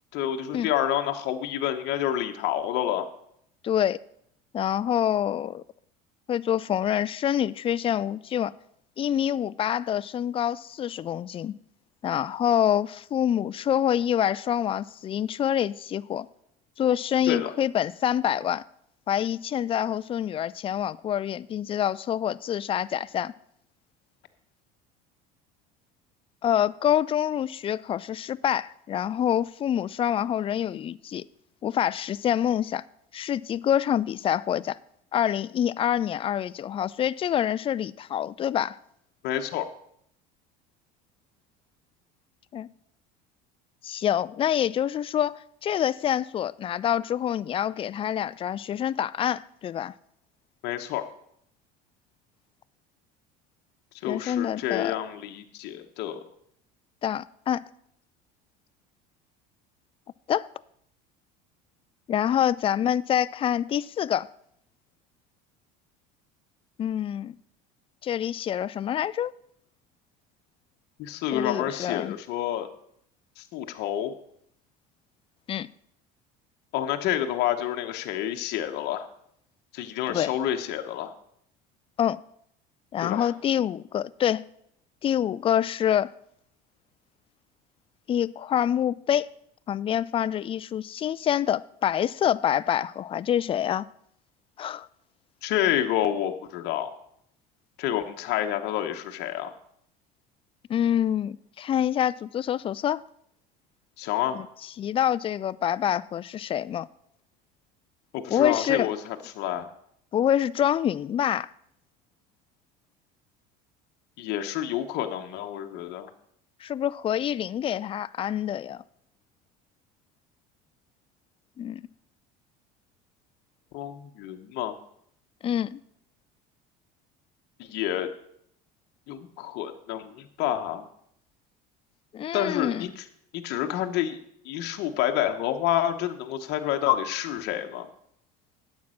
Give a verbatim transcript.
对，我就说第嗯，二张那毫无疑问应该就是李朝的了。对，然后会做缝纫，生理缺陷无既往，一米五八的身高，四十公斤。然后父母车祸意外双亡，死因车内起火，做生意对的，亏本三百万，怀疑欠债后送女儿前往孤儿院，并制造车祸自杀假象。呃，高中入学考试失败，然后父母双亡后仍有余悸，无法实现梦想。市级歌唱比赛获奖，二零一二年二月九号，所以这个人是李桃，对吧？没错。嗯，行，那也就是说，这个线索拿到之后，你要给他两张学生档案，对吧？没错，就学生是这的的样理解的。档案，好的。然后咱们再看第四个，嗯，这里写了什么来着？第四个上这里有面写着个，说复仇。嗯，哦，那这个的话就是那个谁写的了，这一定是肖对，瑞写的了，嗯，然后对吧？第五个，对，第五个是一块墓碑，旁边放着一束新鲜的白色白百合花，这是谁啊？这个我不知道，这个我们猜一下他到底是谁啊？嗯，看一下组织手手册，有行啊，提到这个白百合是谁吗？不会我不知道，这个我是猜不出来，不会是庄云吧？也是有可能的，我是觉得。是不是何依琳给他安的呀？嗯光云嘛，嗯，也有可能吧。但是你嗯，只你只是看这一束白百合花，真的能够猜出来到底是谁吗？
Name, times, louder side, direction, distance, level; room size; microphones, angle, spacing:
voice 1, 0.1-3.1 17.3-17.5 39.2-39.7 50.6-51.0 54.0-56.2 71.0-72.7 73.4-74.1 76.7-79.1 79.7-81.1 83.0-83.3 95.4-96.9 97.8-99.5 104.0-104.4 108.1-109.7 114.2-116.1 123.7-124.7 127.6-128.1 129.1-130.9 132.3-133.0 133.3-134.2 134.4-137.9, left 11 dB, 60° left, 1.0 m, -28 dB
voice 2, 3.6-4.0 4.5-5.6 6.3-8.5 9.0-11.6 12.0-16.3 16.8-18.6 19.1-23.3 26.4-31.2 31.6-32.8 33.1-34.8 35.1-38.8 42.5-42.7 43.8-49.9 54.1-54.9 57.0-57.6 60.3-60.5 62.1-64.3 66.8-67.4 68.0-69.3 71.3-72.1 75.5-75.7 80.1-80.3 82.0-82.2 82.9-84.4 85.0-86.1 88.1-89.3 89.7-93.9 94.6-94.9 100.7-103.0 104.3-104.5 104.8-106.9 108.3-108.9 110.1-111.5 116.6-118.8 121.6-121.8 125.4-125.8 132.1-132.9, left 10 dB, 30° left, 0.3 m, -26 dB
9.3 x 7.3 x 6.3 m
supercardioid pair, 105°, 19 cm